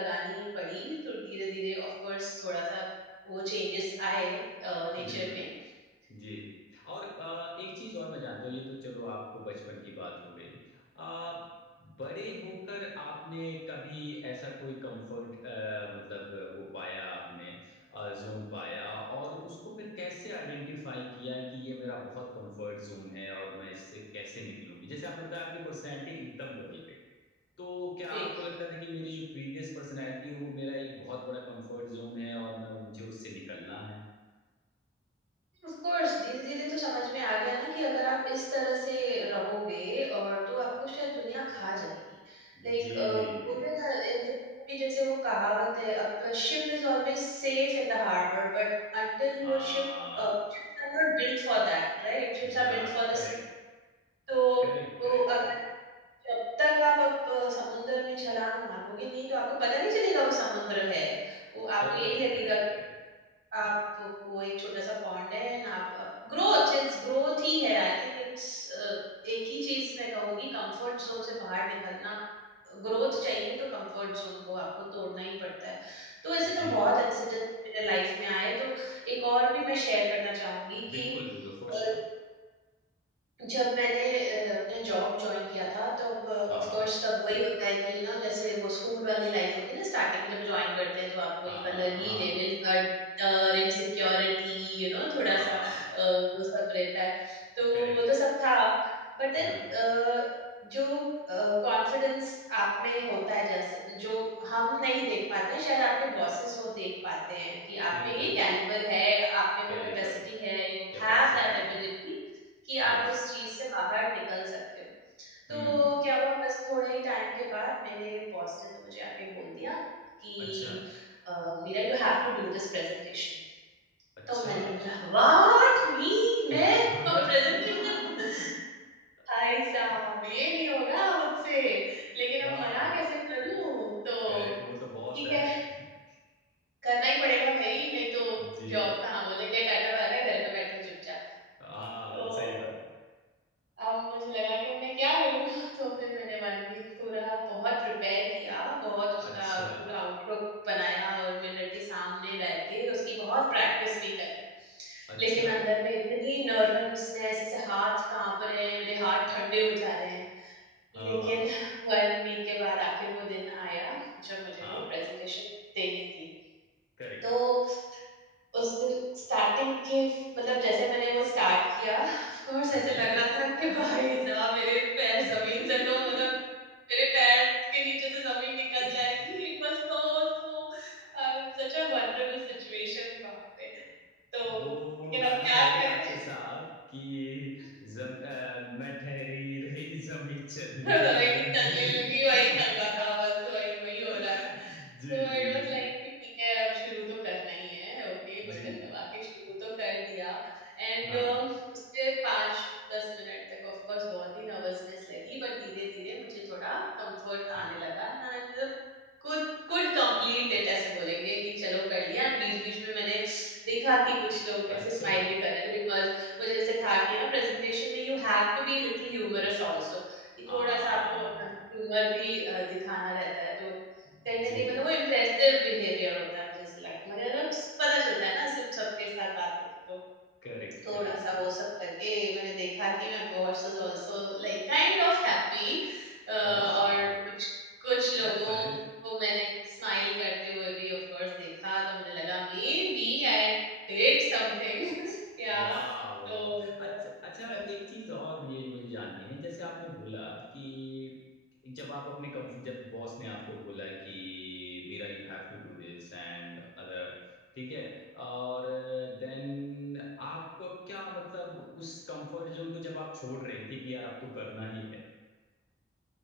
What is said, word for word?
लगानी पड़ी, तो धीरे-धीरे ऑफ कोर्स थोड़ा-सा वो चेंजेस आए अ, नेचर बिल्कुल। में। जी। और अ, एक चीज़ और मैं जानता हूँ, ये तो चलो आपको बचपन की बात हो गई। अ, बड़े होकर आपने कभी ऐसा कोई कम्फ़र्ट अ, मतलब वो पाया आपने अ, ज़ोन पाया और उसको फिर कैसे आइडेंटिफ़ाई किया कि ये मेरा बहुत कम्फ़र्ट ज़ोन है और मैं इससे कैसे निकलूँगी? जैसे आपने बताया आपकी पर्सनैलिटी एकदम बदल गई। तो क्या जी। आपको लगता था कि मेरी जो प्रीवियस पर्सनैलिटी है वो मेरा एक बहुत बड़ा कम्फ़र्ट ज़ोन है और मैं मुझे उससे निकलना है? ऑफ कोर्स धीरे-धीरे तो समझ में आ गया ना कि अगर आप इस तरह से रहोगे और तो आपको शायद दुनिया खा जाएगी। लाइक अ, जी। बोलते हैं ना हिंदी में भी जैसे वो कहावत है, अ, ship is always safe in the harbour but until your ship अ, हाँ। Ships are not built for that, right? Ships are built या फॉर द सी। करेक्ट, तो करेक्ट, तो करेक्ट, अगर करेक्ट। जब तक आप अब अ, समुंदर में छलांग मारोगे नहीं तो आपको पता नहीं चलेगा वो समुद्र है। वो आपको यही करेक्ट, लगेगा करेक्ट, करेक्ट। आप वो एक छोटा-सा पॉन्ड है एंड आप आप ग्रोथ इट्स ग्रोथ ही है। आई थिंक इट्स अ, एक ही चीज़ मैं कहूँगी, कंफर्ट ज़ोन से बाहर निकलना। ग्रोथ चाहिए तो कंफर्ट ज़ोन को आपको तोड़ना ही पड़ता है। तो ऐसे तो जी, बहुत इंसिडेंट मेरे लाइफ में आए, तो एक और भी मैं शेयर करना चाहूँगी कि बिल्कुल, बिल्कुल, फॉर अ, श्योर। जब मैंने अ, अपने जॉब जॉइन किया था तब हाँ, ऑफ हाँ। कोर्स तब वही होता है कि ना जैसे वो स्कूल वाली लाइफ होती है ना, स्टार्टिंग में जब जॉइन करते हैं तो आपको हाँ, एक हाँ, अलग हाँ, ही हाँ। लेवल का डर, इनसिक्योरिटी, यू नो थोड़ा सा हाँ, अ, वो सब रहता है। तो वो करेक्ट। तो सब था, बट देन हाँ, जो कॉन्फिडेंस आप में होता है, जैसे जो हम नहीं देख पाते हैं शायद आपके बॉसेस वो देख पाते हैं कि आप में ये बिल्कुल, कैलिबर है, आप में वो कैलिबर, कैपेसिटी है, you have that capacity. Ability कि आप यस। इस चीज से बाहर निकल सकते हो। तो हुँ। क्या हुआ, बस थोड़े ही टाइम के बाद मेरे बॉस ने तो मुझे आके बोल दिया अच्छा, कि अ, Meera you have to do this presentation. तो अच्छा। मैंने बोला व्हाट मी, मैं प्रेजेंटेशन? भाई साहब ये नहीं होगा मुझसे, लेकिन अब मना हाँ, कैसे करूं? तो करेक्ट, वो तो बॉस ठीक है, है। करना ही पड़ेगा भाई, नहीं तो जॉब जी। कहाँ, बोलेंगे टाटा बाय बाय, घर पे बैठो चुपचाप। हाँ, सही तो बात है। अब मुझे लगा कि अब मैं क्या करूँ? तो फिर मैंने वन वीक पूरा बहुत प्रिपेयर किया, बहुत उसका अच्छा, पूरा आउटलुक बनाया और मिरर के सामने रह के उसकी बहुत प्रैक्टिस भी करी। लेकिन अच्छा। अंदर में इतनी नर्वसनेस, ऐसे हाथ काँप रहे हैं, मेरे हाथ ठंडे हो जा रहे हैं। लेकिन हाँ, वन वीक के बाद आखिर वो दिन आया जब मुझे वो हाँ, प्रेज़ेंटेशन देनी थी। करेक्ट। तो उस दिन स्टार्टिंग के मतलब जैसे मैंने वो स्टार्ट किया, ऑफ कोर्स ऐसे लग रहा था कि भाई साहब मेरे पैर जमीन से तो मतलब मेरे पैर के नीचे से जमीन निकल जाएगी। It was so so such a vulnerable situation वहां पे। तो वो लेकिन अब गाना क्या है ना करें? आपके साथ कि ज़म अ, मैं ठहरी रही ज़मीं चलने वही चलने लगी। लगी, वही चल रहा था, बस वही वही हो रहा था। जी, तो it ji, was ji. Like कि ठीक है अब शुरू तो करना ही है, ओके जी। बटन दबा के शुरू तो कर दिया। एंड हाँ, उसके पाँच दस मिनट तक ऑफ कोर्स बहुत ही नर्वसनेस लगी, बट धीरे धीरे मुझे थोड़ा कंफर्ट आने लगा एंड आई मतलब कुड कुड कंप्लीट इट, ऐसे बोलेंगे कि चलो कर लिया। एंड बीच बीच में मैंने देखा कि कुछ लोग ऐसे अच्छा। स्माइल भी कर रहे थे, बिकॉज मुझे जैसे था कि ना प्रेजेंटेशन में you have to be little humorous also, कि थोड़ा-सा आपको अपना हाँ, ह्यूमर भी अ, दिखाना रहता है। तो कहीं न कहीं मतलब जी, वो इम्प्रेसिव बिहेवियर होता है, मुझे ऐसा लगता है। मुझे तो पता चलता है ना सिर्फ सबके साथ बात करके। तो करेक्ट, करेक्ट। थोड़ा-सा वो सब करके मैंने देखा कि my boss is also like kind of happy. अ, और हाँ, कुछ कुछ दैट्स लोगों नाइस। को मैंने स्माइल करते हुए भी ऑफ कोर्स देखा, तो मुझे लगा may B I did something या वाह! वाह! तो अच्छा अच्छा, बस एक चीज़ और ये मुझे जाननी है, जैसे आपने बोला कि जब आप अपने कम्फ जब बॉस ने आपको बोला कि Meera you have to do this and other, ठीक है? और देन आपको क्या मतलब उस कम्फर्ट ज़ोन को जब आप छोड़ रही थी कि यार अब तो करना ही है,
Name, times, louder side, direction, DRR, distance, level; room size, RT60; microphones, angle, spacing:
voice 1, 0.0-2.8 3.2-5.4 28.1-28.3 35.6-42.0 42.3-44.3 44.7-49.8 50.2-50.3 50.8-53.2 54.3-54.6 55.0-55.5 56.2-62.6 63.5-69.0 69.2-72.2 72.6-81.1 81.7-81.9 83.4-92.8 93.2-100.2 100.7-112.1 112.6-114.4 114.7-114.9 115.2-119.8 120.2-120.7 121.2-123.3 124.3-128.6 129.3-134.5 135.1-135.6 136.8-141.2 142.1-142.7 143.8-149.6 149.9-150.4 150.6-160.5 160.9-165.5 165.7-166.2 167.2-168.0 168.5-168.9 169.3-176.4 176.9-183.8 184.3-184.7 185.1-186.1 190.8-194.8 195.1-195.9 196.4-198.6 198.9-199.0 199.6-201.5 201.9-203.4 203.6-208.7 209.2-209.4 209.7-223.7 224.2-229.5 229.9-230.0 230.8-237.1 237.8-238.7 239.0-243.6 243.9-245.8 246.3-247.0 247.5-247.6, right 1 dB, 65° right, -6 dB, 0.9 m, -30 dB
voice 2, 5.0-5.5 6.1-6.5 6.7-11.4 11.8-26.8 27.6-34.0 42.5-43.6 49.4-50.3 52.4-53.3 54.6-55.5 61.8-62.8 76.4-76.9 80.8-82.0 86.5-86.8 91.4-92.4 95.2-95.8 97.7-98.0 99.4-99.6 107.9-108.4 109.7-110.2 110.9-111.8 112.8-113.0 115.5-115.9 120.4-120.8 124.2-124.7 126.5-128.5 132.4-132.9 134.3-135.5 138.4-138.9 141.6-142.8 149.2-149.8 155.1-155.6 160.9-161.4 164.6-164.9 167.0-167.2 172.7-173.0 175.3-176.3 178.8-179.3 184.4-192.9 194.1-195.8 198.4-198.8 201.0-201.3 214.7-215.2 220.5-221.6 224.1-224.8 230.4-231.4 236.4-237.0 238.2-238.7 245.5-251.2 251.6-257.1 257.5-265.0, left 1 dB, 75° left, -3 dB, 0.7 m, -41 dB
3.4 x 2.2 x 2.2 m, 1.3 s
head